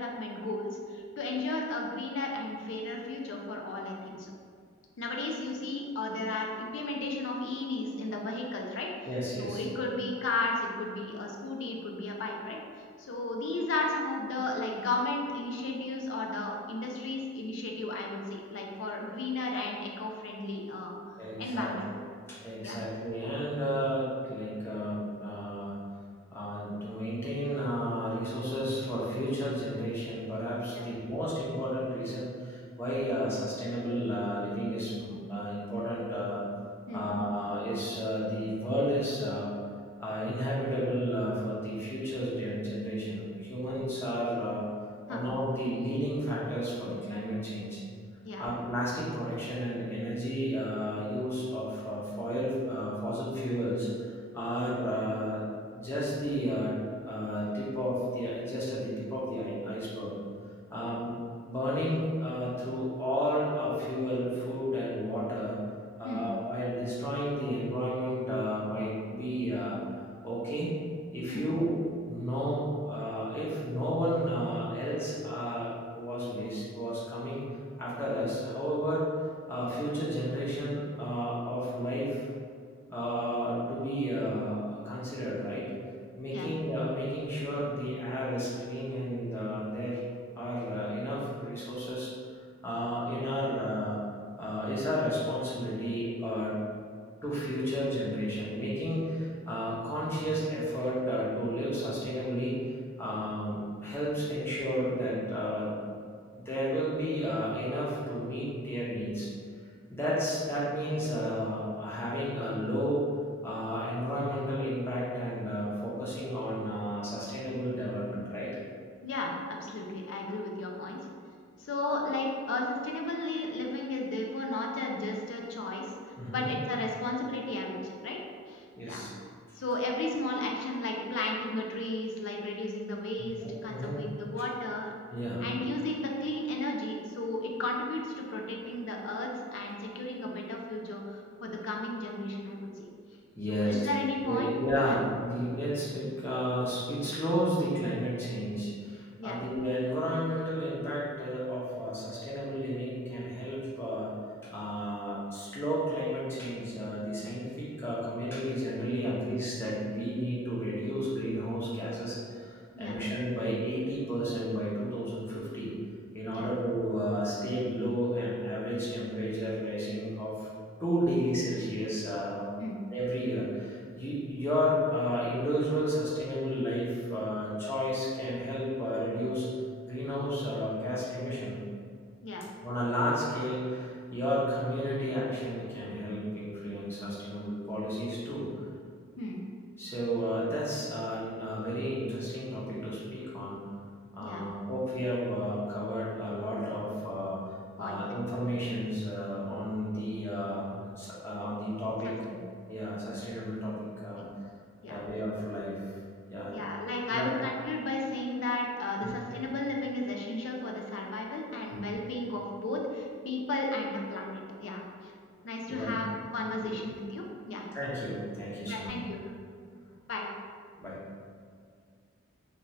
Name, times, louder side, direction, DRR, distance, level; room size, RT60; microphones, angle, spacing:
voice 1, 0.0-4.3 5.0-9.1 9.4-21.0 21.4-21.9 22.6-22.8 30.7-30.8 36.9-37.1 45.1-45.3 48.2-48.5 66.0-66.3 71.3-71.5 86.3-86.5 103.3-103.5 119.0-121.0 121.6-128.2 128.5-129.1 129.6-134.9 135.4-142.9 143.5-144.5 144.8-145.0 149.2-149.5 162.7-163.0 166.3-166.5 172.6-172.8 182.2-182.5 189.2-189.4 194.2-194.5 197.8-198.0 202.0-202.5 204.2-204.3 204.8-205.0 206.5-215.1 215.4-217.7 218.6-219.2 220.1-220.3, left 2 dB, 75° left, 1 dB, 0.4 m, -34 dB
voice 2, 9.1-9.6 21.2-22.0 22.3-25.8 26.3-36.4 36.9-39.5 40.0-44.6 45.1-47.8 48.4-55.4 55.7-56.8 57.0-60.1 60.7-61.1 61.4-65.6 66.0-70.8 71.1-71.8 72.1-77.4 77.8-79.2 79.5-82.3 82.9-85.6 86.2-90.0 90.4-92.1 92.6-94.0 94.4-96.6 97.2-102.5 103.0-105.7 106.3-109.3 109.9-113.0 113.4-118.5 126.2-126.5 128.8-129.1 133.2-134.0 135.1-135.7 143.4-143.8 144.2-154.1 154.4-165.8 166.1-170.5 170.8-172.5 172.9-179.5 179.8-181.6 182.6-188.6 189.8-193.6 194.1-197.4 197.8-202.3 202.7-204.2 204.8-205.9 206.3-206.6 207.1-207.3 209.0-209.1 215.7-216.0 216.6-216.7 217.7-219.0 220.8-221.0, equal, 10° left, -8 dB, 0.6 m, -32 dB
2.7 x 2.3 x 3.0 m, 2.1 s
head